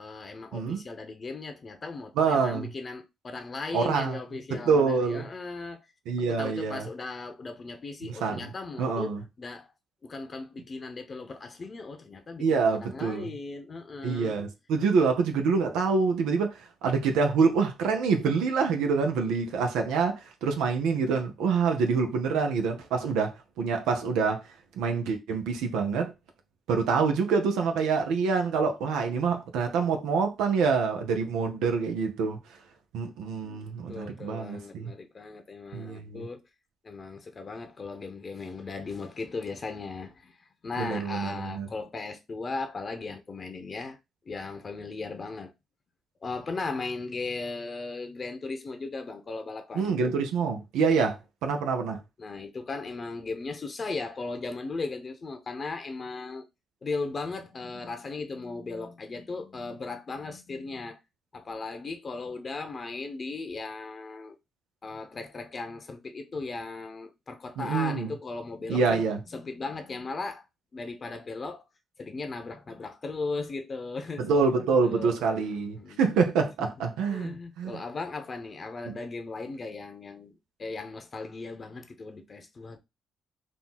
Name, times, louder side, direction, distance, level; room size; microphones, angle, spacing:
voice 1, 0.0-5.8 6.2-9.7 10.0-14.4 15.0-15.1 33.4-36.4 36.8-40.3 40.6-44.0 44.3-45.5 46.2-50.2 52.2-56.4 56.8-61.0 61.3-64.4 64.8-70.5 70.7-71.6 72.0-74.3 74.8-76.3 76.6-76.7 77.0-82.8, left 3 dB, 45° left, 0.9 m, -37 dB
voice 2, 2.2-2.7 3.7-4.2 4.5-5.3 6.1-6.9 8.0-8.5 8.8-9.2 12.4-13.3 14.0-24.4 24.8-26.1 26.7-32.4 32.9-34.9 35.7-36.3 40.8-41.7 49.8-52.0 67.6-68.1 68.7-69.2 74.2-77.7 78.9-79.0, right 5 dB, 85° right, 0.6 m, -26 dB
3.7 x 2.3 x 4.0 m
supercardioid pair, 60°, 0 cm